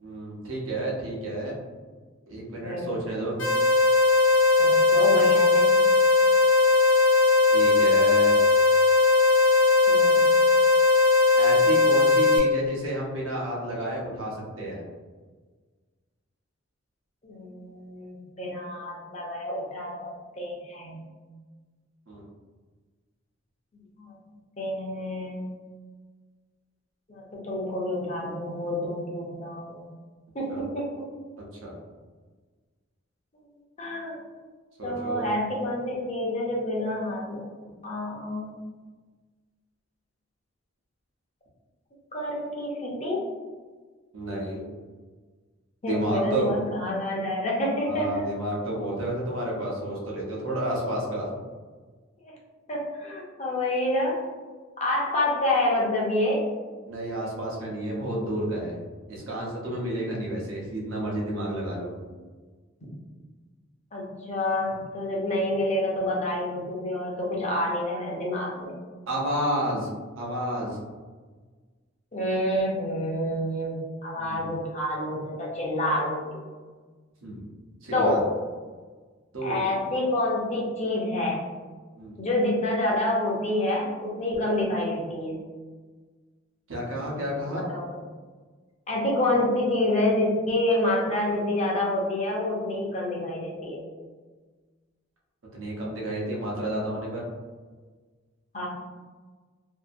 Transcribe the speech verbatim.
हम्म, ठीक है ठीक है। एक मिनट सोचने दो। सोच लो बढ़िया से। ठीक है। हम्म। ऐसी कौन सी चीज है जिसे हम बिना हाथ लगाए उठा सकते हैं? हम्म, बिना हाथ लगाए उठा सकते हैं। हम्म। उठा सकते हैं। मैं तो तुमको भी उठा लूंगा, वो तुम टूट जाओगे। अच्छा। अच्छा। सोचो। तो ऐसी कौन सी चीज है जो बिना हाथ आ, कुकर की सीटी। नहीं। दिमाग मेरा तो। दिमाग कहाँ कहाँ जा रहा है। हाँ, दिमाग तो बहुत है वैसे तुम्हारे पास, सोच तो लेते हो थोड़ा आसपास का। वही ना। आसपास का है मतलब ये। नहीं, आसपास का नहीं है, बहुत दूर का है। इसका आंसर तुम्हें मिलेगा नहीं वैसे, जितना मर्जी दिमाग लगा लो। अच्छा, तो जब नहीं मिलेगा तो बता ही दो, क्योंकि और तो कुछ आ नहीं रहा है मेरे दिमाग में। आवाज। आवाज। हम्म। आवाज हम्म। उठा लूं मैं तो चिल्ला लूंगी। हम्म, तो चिल्ला। तो। ऐसी कौन सी चीज है हम्म, जो जितना ज्यादा होती है उतनी कम दिखाई देती है। क्या कहा क्या कहा? बताओ बताओ। ऐसी कौन सी चीज है जिसकी मात्रा जितनी ज्यादा होती है वो उतनी ही कम दिखाई देती है। उतनी ही कम दिखाई देती है मात्रा ज्यादा होने पर। हाँ।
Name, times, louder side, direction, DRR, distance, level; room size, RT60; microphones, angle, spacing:
voice 1, 0.0-1.5 2.3-3.4 7.5-8.3 11.4-14.8 22.1-22.2 30.5-30.6 31.4-31.7 34.8-35.3 44.1-44.6 45.9-46.6 47.9-51.3 56.9-58.8 59.1-61.9 69.1-70.8 74.2-74.5 77.2-77.4 77.8-78.2 79.3-79.6 82.0-82.2 86.7-87.7 95.5-97.2, right 1 dB, 75° right, -3 dB, 0.8 m, -31 dB
sound 1, 3.4-12.4, left 3 dB, 75° left, 0.9 m, -19 dB
voice 2, 4.6-5.9 9.9-10.3 17.2-21.0 24.0-24.1 24.6-25.5 27.1-29.9 30.3-30.9 33.8-34.2 34.8-37.4 37.8-38.5 42.1-43.2 45.8-48.2 52.2-52.3 52.7-54.2 54.8-56.4 62.8-62.9 63.9-68.7 72.1-76.4 77.9-78.3 79.4-81.4 82.2-85.4 87.5-87.8 88.9-93.8 98.5-98.7, left 1 dB, 30° left, -3 dB, 0.6 m, -28 dB
2.7 x 2.5 x 2.5 m, 1.4 s
head